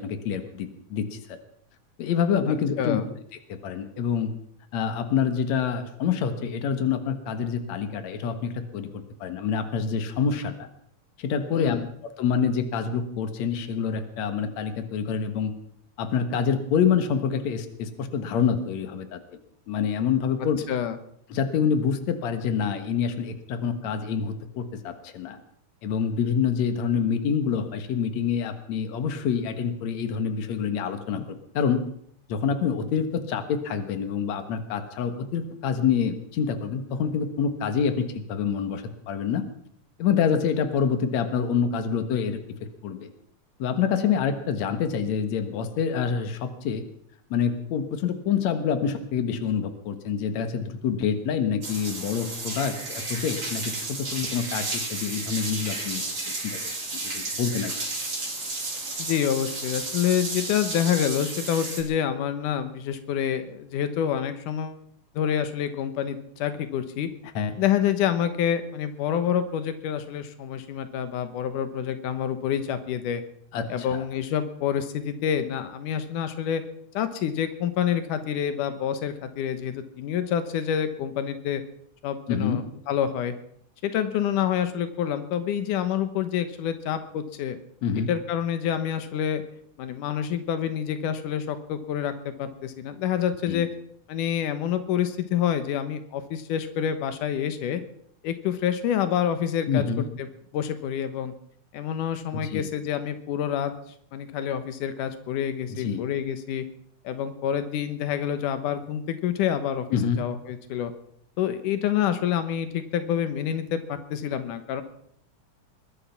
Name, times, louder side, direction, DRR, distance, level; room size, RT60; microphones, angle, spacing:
voice 1, 0.0-1.4 2.0-3.0 3.6-4.3 4.7-10.7 11.2-11.8 12.0-15.5 16.0-19.2 19.7-20.6 21.3-25.4 25.8-31.8 32.3-39.4 40.0-42.4 42.8-43.1 43.6-46.8 47.3-53.7 54.0-56.1 56.4-56.6 56.9-57.7 67.4-67.5 73.5-74.0 82.3-82.6 87.8-88.1 93.5-93.7 99.7-100.1 102.3-102.7 105.7-106.0 109.9-110.2, left 7 dB, 65° left, 9 dB, 2.6 m, -26 dB
voice 2, 11.5-11.9 20.7-21.0 59.0-64.8 65.2-67.1 67.6-73.2 73.7-76.6 76.9-81.6 82.0-83.3 83.8-87.6 88.1-89.4 89.8-93.7 94.1-97.8 98.2-99.8 100.2-100.3 100.5-101.3 101.7-103.7 104.1-106.7 107.0-110.9 111.4-114.8, left 9 dB, 90° left, 10 dB, 2.7 m, -27 dB
Waterhose-Water on pavement, 51.6-61.8, right 2 dB, 40° right, 6.1 m, -32 dB
21.5 x 11.5 x 5.9 m, 0.67 s
omnidirectional pair, 3.5 m